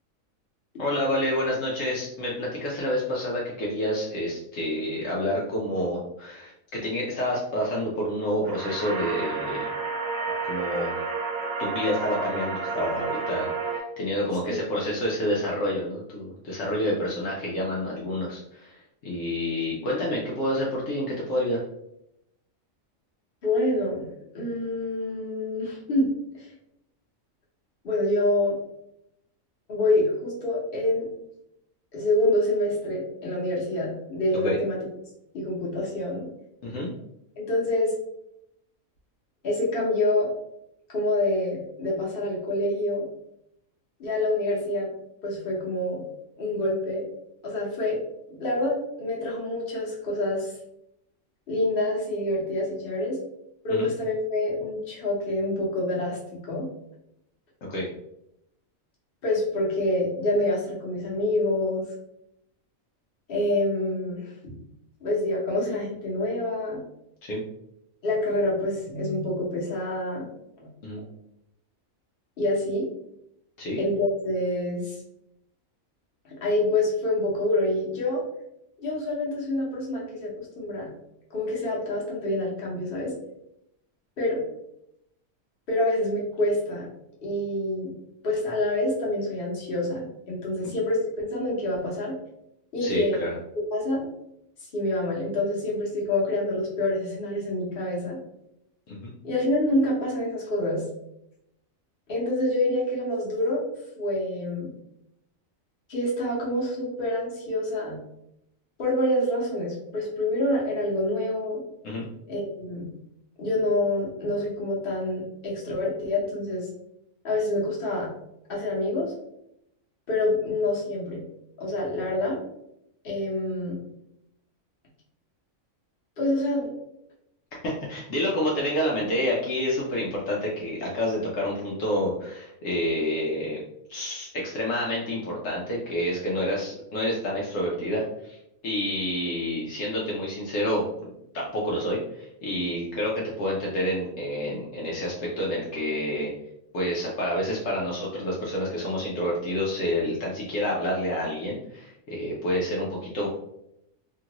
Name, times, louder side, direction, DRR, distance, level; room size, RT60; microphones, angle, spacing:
voice 1, 0.8-9.7 10.4-11.0 11.6-21.6 34.4-34.6 36.6-36.9 53.7-53.9 57.7-57.9 67.2-67.4 70.8-71.0 73.6-73.8 92.8-93.4 98.9-99.1 111.8-112.1 127.6-133.6 133.9-146.3 146.7-153.3, left 1 dB, 70° left, -4 dB, 1.0 m, -28 dB
sound 1, 8.5-13.8, right 4 dB, 85° right, 1.0 m, -30 dB
voice 2, 23.4-24.1 24.3-26.1 26.4-26.5 27.8-28.6 29.7-31.1 31.9-34.8 35.3-36.3 37.4-37.9 39.4-40.3 40.9-43.1 44.0-44.9 45.2-46.0 46.4-47.1 47.4-48.0 48.3-50.5 51.5-53.2 53.6-56.2 56.4-56.7 59.2-61.9 63.3-64.6 65.0-66.8 68.0-70.3 70.6-70.7 72.4-72.9 73.8-74.9 76.2-78.2 78.8-80.9 81.3-83.1 84.2-84.4 85.7-86.9 87.2-87.9 88.2-92.2 92.7-93.2 93.7-94.1 94.7-98.2 99.2-100.8 102.1-103.6 104.0-104.7 105.9-108.0 108.8-111.6 112.3-112.9 113.4-116.7 117.2-118.1 118.5-119.1 120.1-121.2 121.6-122.4 123.0-123.8 126.2-126.7, left 1 dB, 45° left, -4 dB, 1.1 m, -26 dB
2.9 x 2.4 x 2.8 m, 0.80 s
omnidirectional pair, 1.4 m